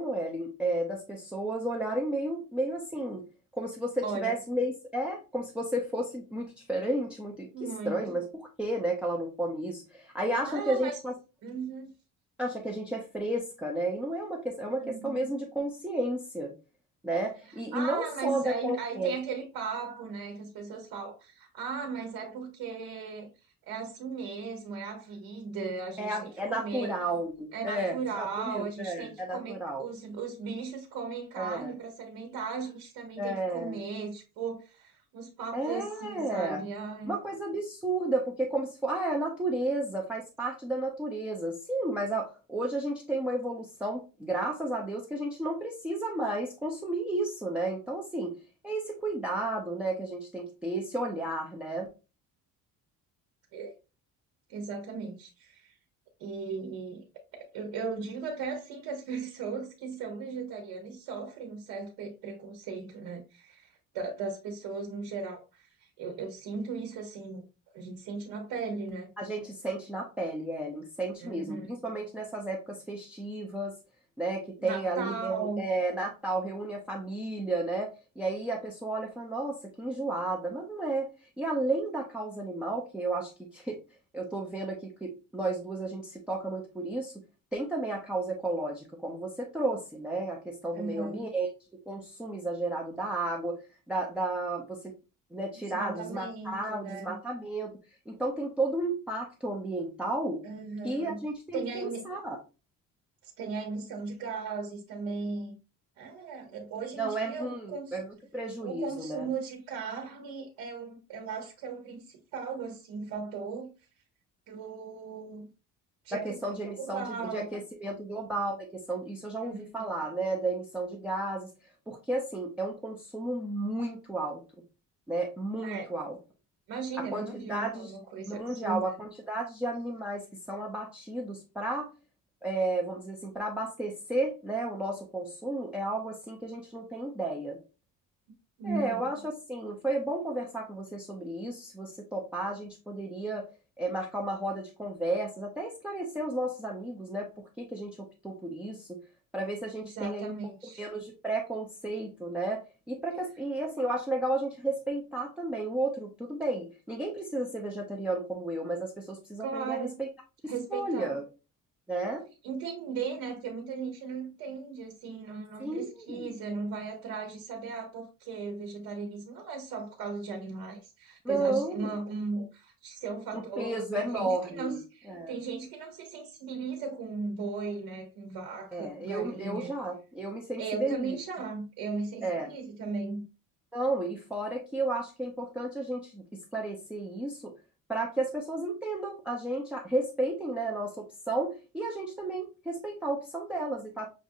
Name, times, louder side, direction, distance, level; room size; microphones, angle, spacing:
voice 1, 0.0-3.3 3.5-11.1 12.4-16.5 17.0-19.1 26.0-29.8 31.4-31.7 33.2-33.8 35.5-36.6 37.0-48.4 48.6-51.9 69.2-73.8 74.2-81.1 81.4-83.8 84.1-87.1 87.5-91.5 91.9-93.6 93.9-94.9 95.3-97.7 98.1-100.4 100.8-102.4 107.0-109.3 116.1-121.5 121.9-124.4 125.1-126.2 127.0-127.9 128.3-131.9 132.4-137.6 138.6-143.5 143.8-147.3 147.6-149.0 149.3-150.3 150.8-160.1 160.7-161.2 161.9-162.3 165.6-166.3 171.2-172.0 173.3-174.8 175.1-175.3 178.7-181.2 182.2-182.5 183.7-187.5 187.9-194.1, right 2 dB, 5° right, 0.4 m, -33 dB
voice 2, 4.0-4.3 7.5-8.1 10.4-11.0 11.4-11.9 14.8-15.3 17.7-23.3 23.7-27.0 27.5-37.2 53.5-53.8 54.5-55.7 56.2-57.0 57.3-67.4 67.7-69.1 71.2-71.7 74.6-75.6 90.7-91.3 95.7-97.2 100.4-101.3 101.5-102.0 103.2-105.6 106.0-108.0 108.6-113.7 114.5-115.5 116.0-117.5 119.4-119.9 125.6-125.9 126.7-128.9 138.6-139.1 149.8-150.8 159.4-160.0 160.5-161.2 162.4-179.7 180.6-183.2, right 5 dB, 85° right, 1.0 m, -37 dB
6.1 x 2.4 x 2.6 m
cardioid pair, 165°, 35 cm